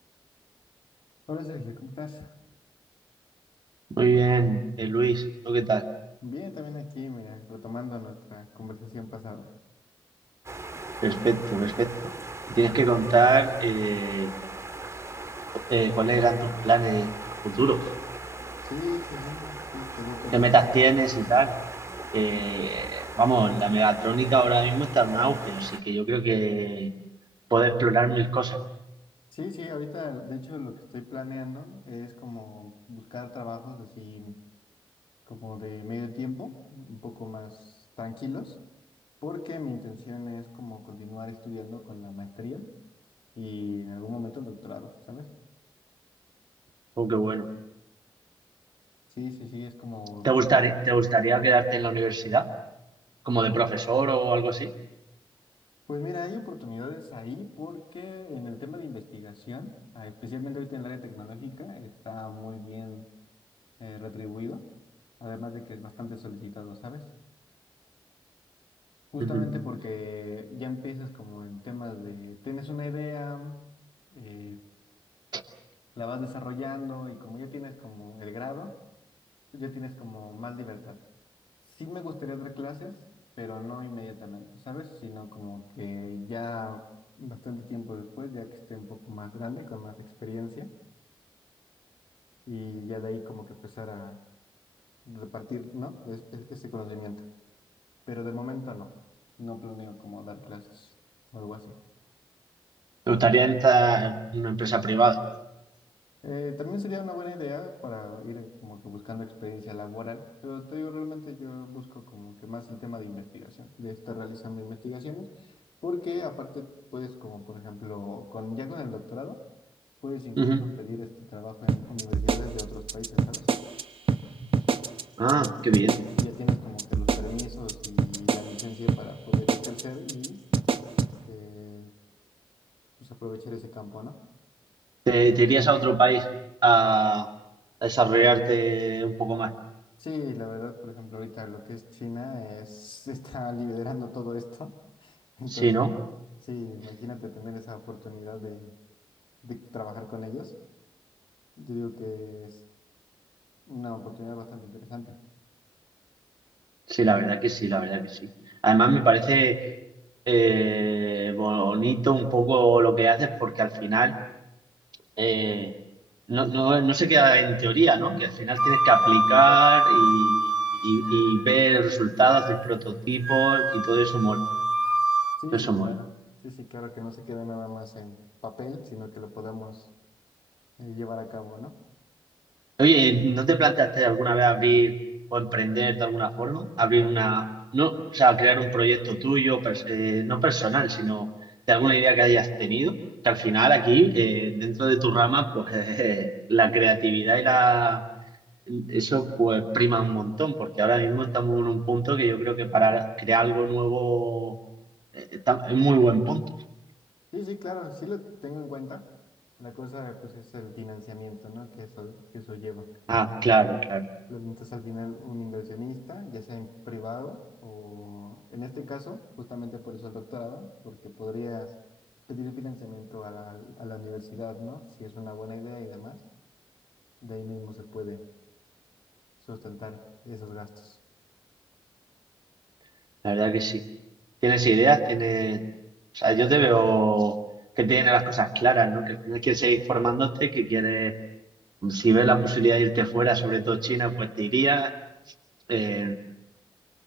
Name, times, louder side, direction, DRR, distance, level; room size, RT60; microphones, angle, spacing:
voice 1, 1.3-2.3 6.2-9.5 18.6-20.5 29.3-34.4 35.3-38.6 39.2-42.7 43.4-45.3 49.2-50.3 55.9-63.0 63.8-64.7 65.2-67.1 69.1-73.7 74.1-74.6 76.0-78.8 79.5-81.0 81.7-83.0 83.4-86.8 87.2-90.7 92.5-94.2 95.1-97.2 98.1-98.9 99.4-100.9 101.3-101.8 106.2-115.5 115.8-119.4 120.0-123.5 125.6-130.4 131.3-131.9 133.0-134.2 140.0-145.8 146.4-148.7 149.4-150.5 151.6-152.6 153.7-155.2 175.4-176.1 176.4-178.2 178.4-179.9 180.8-181.8 207.3-209.1 209.6-212.9 214.3-221.7 222.3-226.2 227.2-228.2 229.5-231.0, left 4 dB, 75° left, 5 dB, 2.6 m, -38 dB
voice 2, 3.9-5.8 11.0-12.0 12.5-14.3 15.7-17.1 17.4-17.9 20.3-21.6 22.1-26.9 27.5-28.6 47.0-47.5 50.2-52.5 53.3-54.7 69.2-69.5 75.3-75.4 103.1-105.2 120.4-120.7 124.4-124.5 125.2-126.0 135.1-136.4 136.6-137.3 137.8-139.5 145.5-145.9 156.9-158.3 158.6-159.7 160.3-164.2 165.2-165.7 166.3-170.5 170.8-174.4 175.5-175.9 182.8-185.0 185.3-187.4 187.7-191.3 191.7-192.9 193.2-198.0 198.7-204.6 205.1-206.4 213.1-214.1 233.2-233.8 234.4-235.6 236.1-237.4 237.8-241.1 241.8-244.9 245.7-246.1, right 3 dB, 55° right, 4 dB, 2.6 m, -22 dB
sound 1, 10.4-25.8, right 2 dB, 30° right, 2.2 m, -39 dB
sound 2, 121.7-123.8 124.1-124.2 124.5-125.0 125.3-125.5 125.7-128.6 128.9-129.0 129.3-129.8 130.1-130.3 130.5-131.1, right 6 dB, 85° right, 1.1 m, -25 dB
Wind instrument woodwind instrument, 168.6-171.6 172.0-172.7 173.2-175.4, right 2 dB, 5° right, 4.3 m, -24 dB
28.5 x 25.0 x 7.8 m, 0.88 s
wide cardioid pair, 95°, 9 cm